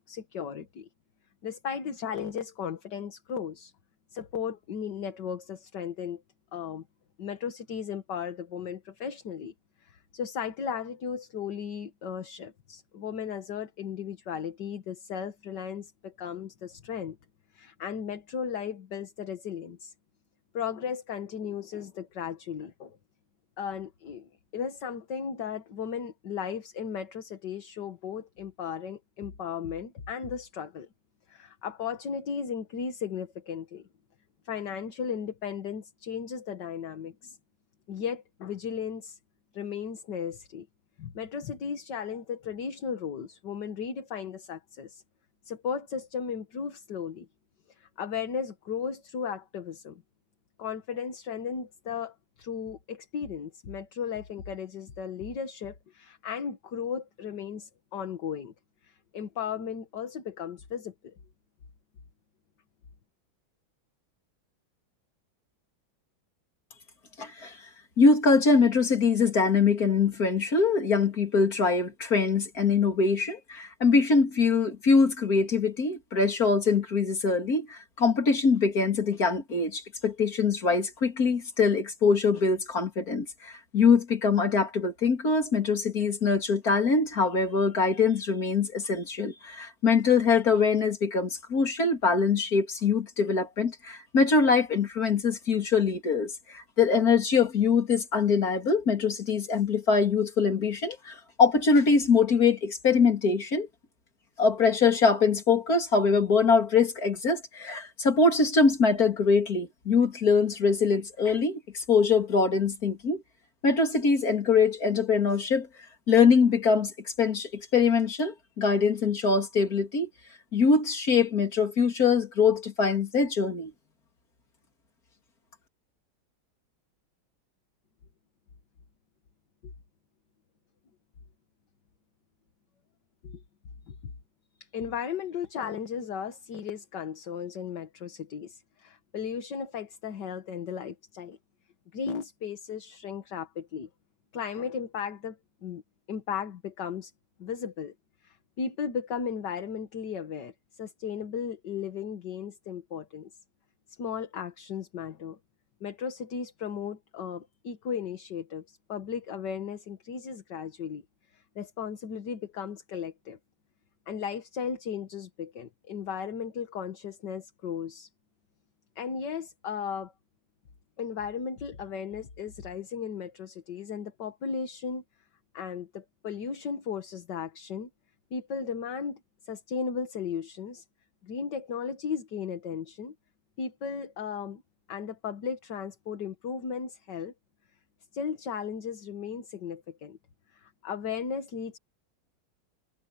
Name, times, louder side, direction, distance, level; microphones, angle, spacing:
voice 1, 0.1-0.9 1.4-3.7 4.1-6.2 6.5-6.8 7.2-9.5 9.8-17.2 17.5-19.9 20.5-23.0 23.6-30.9 31.3-33.9 34.5-37.4 37.9-39.2 39.5-40.7 41.0-45.0 45.5-47.3 47.8-50.0 50.6-58.5 58.8-61.1 133.2-133.4 133.9-134.0 134.7-141.4 141.9-143.9 144.3-145.4 145.6-145.8 146.1-147.1 147.4-147.9 148.2-153.3 153.9-155.4 155.8-161.0 161.6-163.4 164.1-168.1 169.0-170.1 171.0-175.0 175.5-177.9 178.3-180.8 181.2-183.1 183.6-184.6 184.9-187.3 188.1-190.2 190.5-191.8, left 7 dB, 60° left, 2.0 m, -36 dB
voice 2, 67.2-67.6 68.0-103.7 104.4-113.2 113.6-115.7 116.1-120.1 120.5-123.7, left 5 dB, 45° left, 3.3 m, -23 dB
omnidirectional pair, 2.2 m